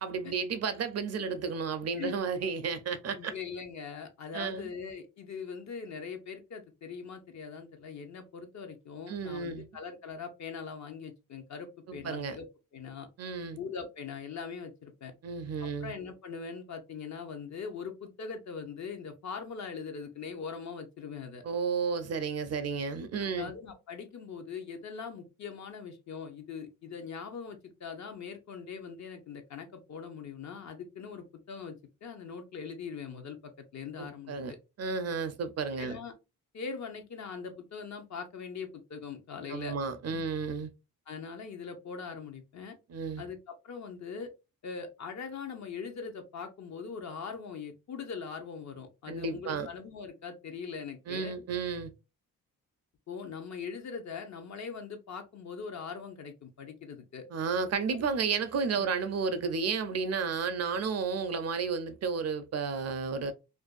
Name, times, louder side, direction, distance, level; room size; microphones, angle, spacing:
voice 1, 0.0-3.3 4.3-4.7 9.1-9.7 11.9-12.4 13.2-13.6 15.2-15.9 21.4-23.5 34.0-36.0 39.5-40.7 42.9-43.2 49.1-49.7 51.1-51.9 57.3-63.3, right 5 dB, 50° right, 0.4 m, -32 dB
voice 2, 3.2-12.5 12.7-13.1 13.6-15.1 15.8-21.4 23.2-34.3 35.8-36.1 36.5-39.8 40.1-40.2 41.1-42.8 43.2-44.3 44.6-51.3 53.1-57.3 57.9-58.0 58.8-58.9, left 6 dB, 55° left, 0.7 m, -41 dB
2.5 x 2.2 x 2.3 m
cardioid pair, 75°, 34 cm